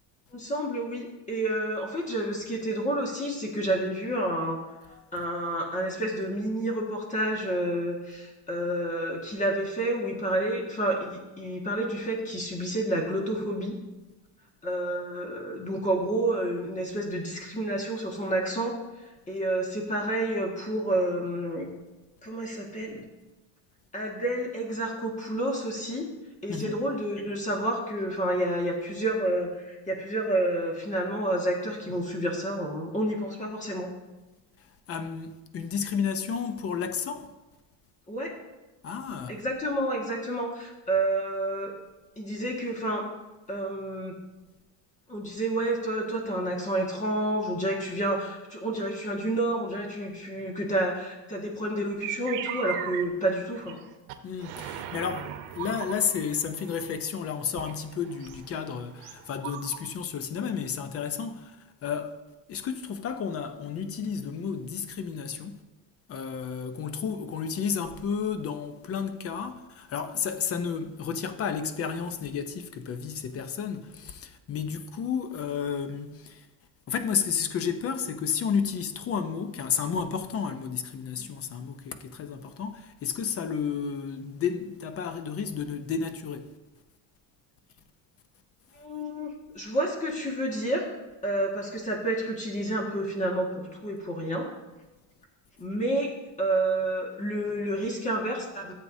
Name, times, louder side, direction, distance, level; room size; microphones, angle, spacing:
voice 1, 0.3-4.6 5.1-13.7 14.6-18.7 19.0-21.7 22.2-23.0 23.9-26.1 26.4-33.9 38.1-38.3 39.3-41.7 42.2-43.1 43.5-44.2 45.1-53.8 88.7-90.9 91.2-94.5 95.6-98.7, right 1 dB, 15° left, 1.7 m, -29 dB
voice 2, 34.9-37.3 38.8-39.4 54.2-61.6 61.8-62.2 62.5-65.6 66.1-76.5 76.9-86.5, left 6 dB, 35° left, 0.6 m, -32 dB
sound 1, 51.9-53.1 53.4-53.8 54.1-54.2 54.4-57.0 57.6-59.9, right 10 dB, 85° right, 0.9 m, -38 dB
14.0 x 7.7 x 2.7 m
cardioid pair, 155°, 44 cm